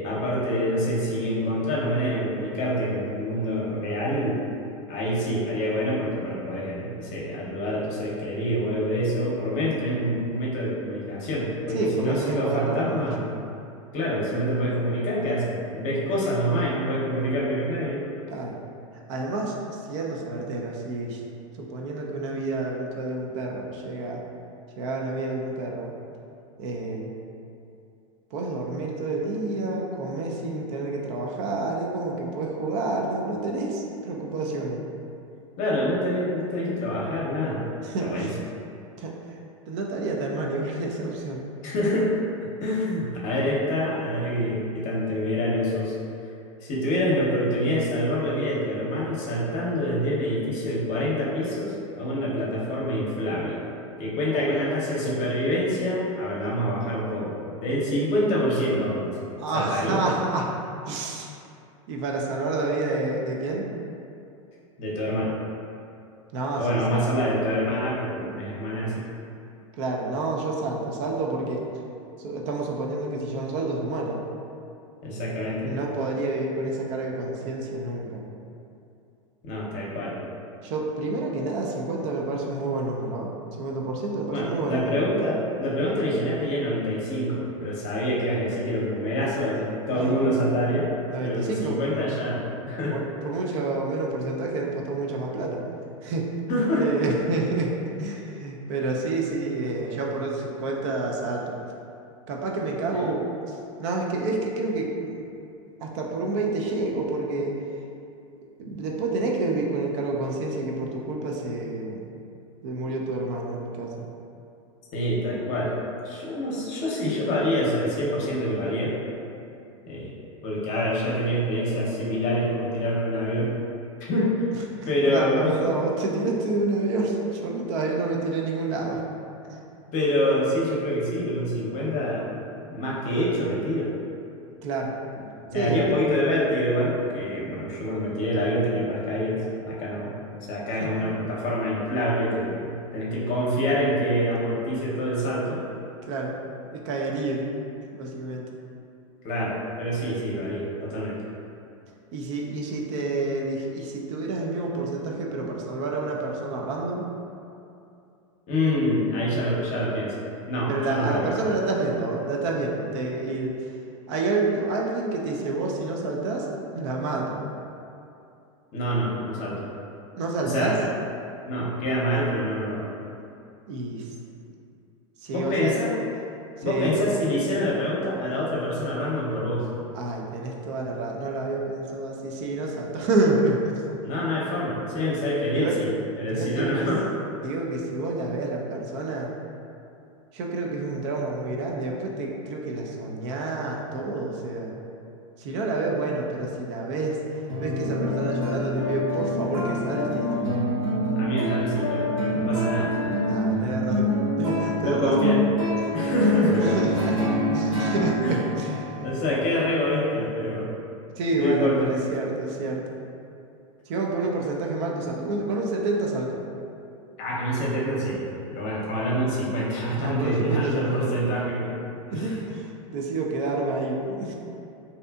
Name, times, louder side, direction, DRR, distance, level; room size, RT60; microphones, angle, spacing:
voice 1, 0.0-4.4 4.9-13.4 13.9-18.0 35.6-37.7 38.0-38.3 41.6-42.1 42.4-45.9 46.6-53.6 54.0-59.2 59.5-60.0 64.8-65.4 66.6-69.1 75.0-75.7 79.4-80.2 84.3-90.9 91.2-93.0 96.5-96.8 102.9-103.0 114.9-115.7 116.0-119.0 119.9-120.1 120.4-123.6 124.1-124.4 124.8-125.8 129.9-133.9 135.5-145.6 149.2-151.2 158.5-160.2 160.5-161.3 168.7-169.6 170.4-170.7 171.5-172.9 175.3-175.9 176.6-179.7 184.0-185.9 186.2-187.0 201.1-202.9 204.8-205.4 205.9-206.7 208.2-208.3 209.0-210.7 211.3-211.9 217.2-218.2 218.5-221.8 222.1-222.3, equal, 45° left, -4 dB, 0.7 m, -26 dB
voice 2, 11.7-13.2 18.3-18.5 19.1-21.2 21.5-24.2 24.8-25.9 26.6-27.1 28.3-34.9 37.8-38.3 39.0-39.4 39.7-41.4 54.3-54.6 59.4-60.5 60.8-61.3 61.9-63.7 66.3-67.2 69.8-71.7 72.2-74.2 75.6-78.2 80.6-83.3 83.6-85.0 89.9-90.2 91.1-91.9 92.9-95.6 96.0-96.3 96.8-101.6 102.3-105.2 105.8-107.6 108.6-112.0 112.6-114.1 124.8-129.0 129.5-129.6 134.6-134.9 135.5-135.8 140.7-140.9 146.1-146.3 146.7-147.5 147.9-148.5 152.1-157.1 160.7-163.7 164.1-167.5 170.2-170.8 173.7-174.1 175.2-175.8 176.6-177.1 179.9-183.9 185.5-185.8 186.3-186.9 187.4-189.3 190.3-194.8 195.4-200.3 203.2-205.3 206.2-206.3 206.6-207.2 207.5-209.1 211.2-212.9 213.9-216.4 219.9-221.2 221.9-224.3, right 2 dB, 60° right, -1 dB, 0.4 m, -28 dB
sound 1, 197.5-210.2, left 1 dB, 75° right, 0.9 m, -26 dB
2.7 x 2.5 x 2.3 m, 2.6 s
hypercardioid pair, 95°, 17 cm